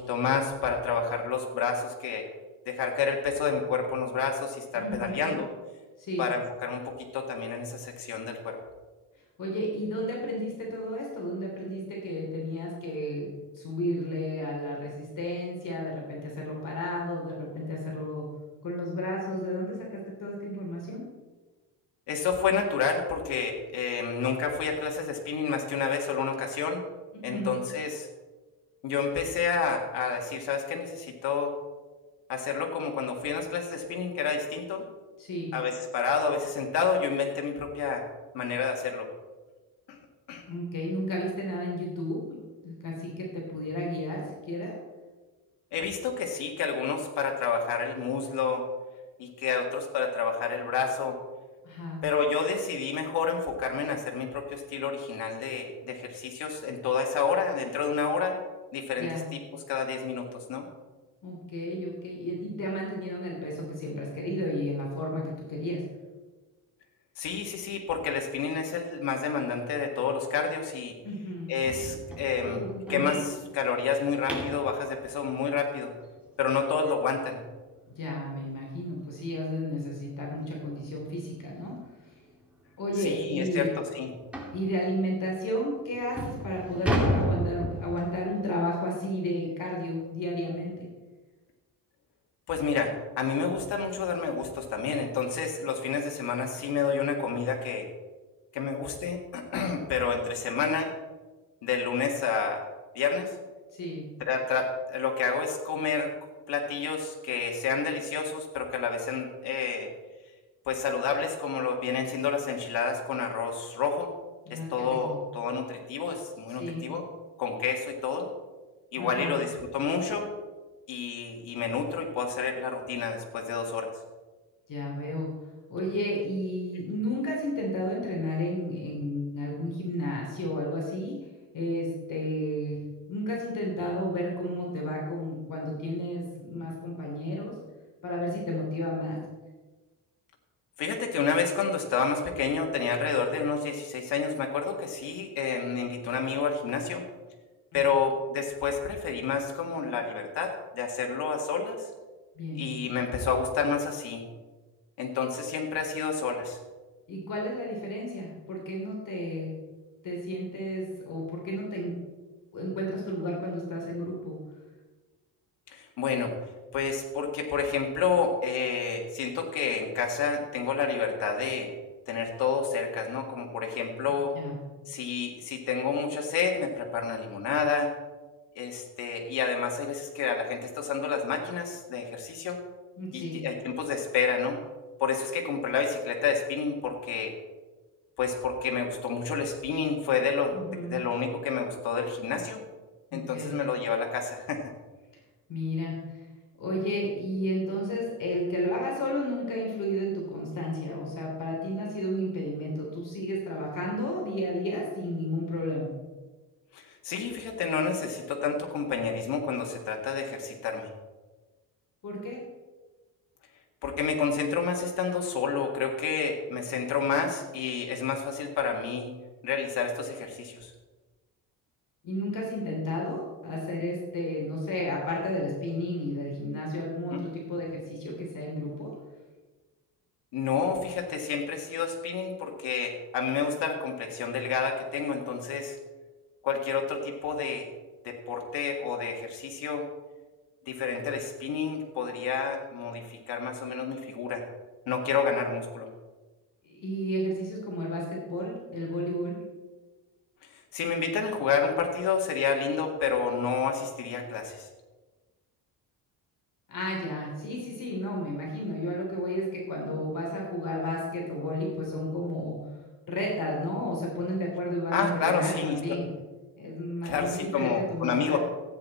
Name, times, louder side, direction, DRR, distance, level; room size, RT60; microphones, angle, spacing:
voice 1, 0.1-2.3 2.7-5.5 6.2-8.6 22.1-26.8 27.2-28.1 28.8-31.5 32.3-34.8 35.5-38.0 38.3-39.1 39.9-40.0 40.3-40.4 45.7-48.6 49.2-51.2 52.0-58.4 58.7-60.7 67.2-70.9 71.5-75.9 76.4-77.4 83.0-84.1 92.5-97.9 98.5-100.9 101.6-102.6 103.0-103.3 104.2-106.1 106.5-109.9 110.7-114.1 114.5-117.0 117.4-118.3 118.9-120.3 120.9-123.9 140.8-147.0 147.7-151.9 152.6-154.2 155.0-156.6 165.7-166.3 166.7-171.7 172.1-174.3 174.9-177.9 178.6-182.6 183.1-184.6 185.0-187.4 188.2-190.6 190.8-192.6 193.1-194.6 206.7-210.9 213.8-219.1 219.4-220.7 227.1-227.2 230.3-235.8 236.4-237.7 238.0-239.9 240.7-244.4 244.9-245.9 250.5-254.7 264.9-266.0 267.0-268.4, left 6 dB, 85° left, 1 dB, 1.9 m, -29 dB
voice 2, 4.7-5.4 6.0-6.3 9.4-18.3 18.6-21.0 27.1-27.6 35.2-35.5 40.5-42.2 42.6-44.7 51.6-52.0 59.0-59.3 61.2-65.8 71.0-71.5 78.0-81.8 82.0-82.1 82.8-83.7 84.5-90.9 103.7-104.1 114.5-115.2 116.5-116.9 119.0-119.4 124.7-125.3 125.7-131.2 131.5-132.8 133.1-137.5 138.0-139.2 147.7-147.8 152.4-152.7 157.1-159.5 160.0-161.9 162.5-164.3 174.3-174.5 183.0-183.4 190.5-191.0 193.1-193.6 195.5-196.2 196.6-205.9 212.0-212.4 222.0-228.9 246.6-249.4 256.7-262.6 263.1-266.1 266.6-268.4, left 1 dB, 50° left, -1 dB, 3.5 m, -32 dB
sound 1, 71.6-74.7 77.5-77.6 78.1-78.3 78.6-78.7 79.2-79.3 80.4-80.6 81.0-81.1 81.8-81.9 82.2-82.3 82.8-82.9 84.3-84.6 85.4-85.5 85.9-88.2, equal, 5° right, 2.6 m, -32 dB
15.0 x 8.9 x 4.2 m, 1.2 s
cardioid pair, 120°, 40 cm